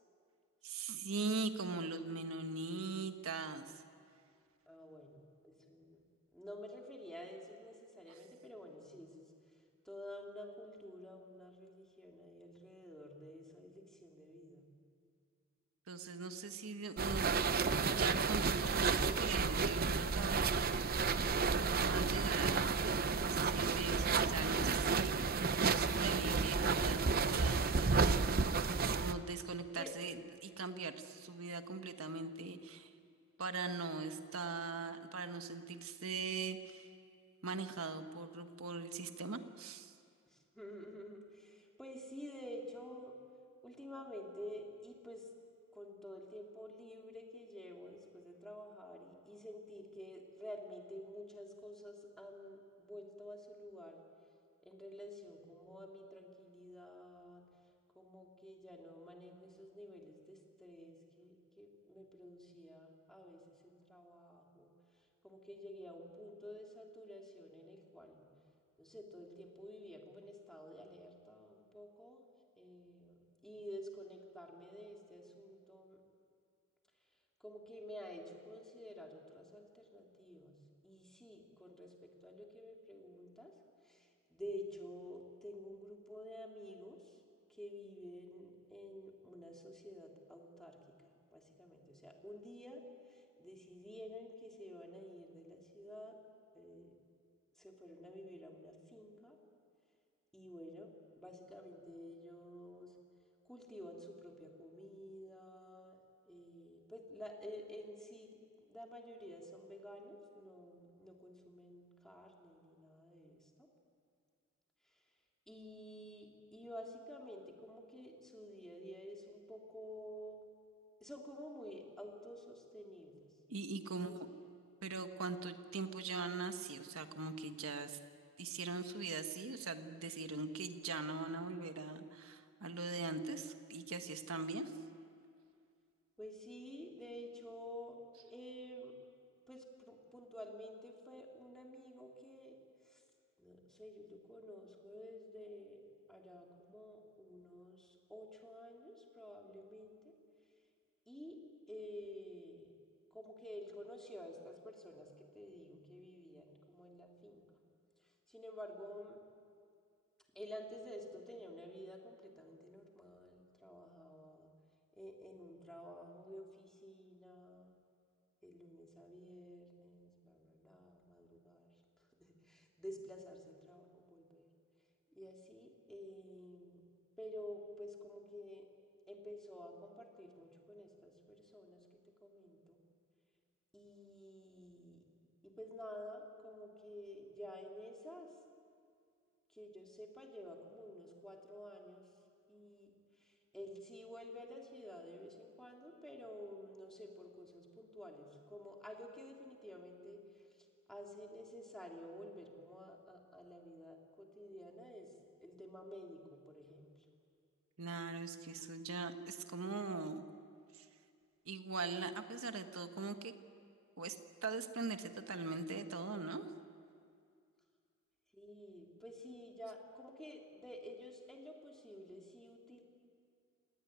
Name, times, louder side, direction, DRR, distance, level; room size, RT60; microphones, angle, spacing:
voice 1, 0.6-3.7 15.9-17.3 18.0-21.1 21.7-22.8 23.2-25.2 25.6-28.2 29.0-30.1 30.4-32.9 33.4-36.9 37.4-39.9 123.5-124.3 124.8-128.0 128.4-134.7 207.8-210.2 210.7-210.8 211.5-213.3 214.0-214.2 214.4-216.5, right 4 dB, 90° right, 8 dB, 1.5 m, -41 dB
voice 2, 4.7-6.0 6.3-9.3 9.8-14.7 29.8-29.9 40.3-43.1 43.6-45.3 45.7-54.0 54.6-57.4 57.9-64.7 65.2-68.3 68.8-72.2 72.6-76.0 77.4-80.6 80.8-83.5 83.8-87.2 87.5-90.8 91.0-92.8 93.1-96.2 96.5-96.9 97.6-99.4 100.3-103.0 103.4-106.0 106.3-108.3 108.6-113.7 115.5-120.4 121.0-123.3 123.9-124.2 136.2-139.0 139.5-142.6 142.8-143.0 143.4-145.8 146.1-150.1 151.1-151.4 151.7-152.7 153.1-157.4 158.0-159.2 160.3-164.5 164.9-167.8 168.4-171.7 172.2-174.5 175.1-176.8 177.2-178.7 179.1-181.8 182.2-182.8 183.7-185.0 185.4-188.3 189.5-192.1 192.5-192.9 193.2-200.5 200.9-205.1 205.4-206.9 218.3-222.8, equal, ahead, -1 dB, 3.2 m, -51 dB
sound 1, 17.0-29.1, right 4 dB, 45° right, 0.7 m, -32 dB
27.5 x 19.0 x 9.5 m, 2.3 s
head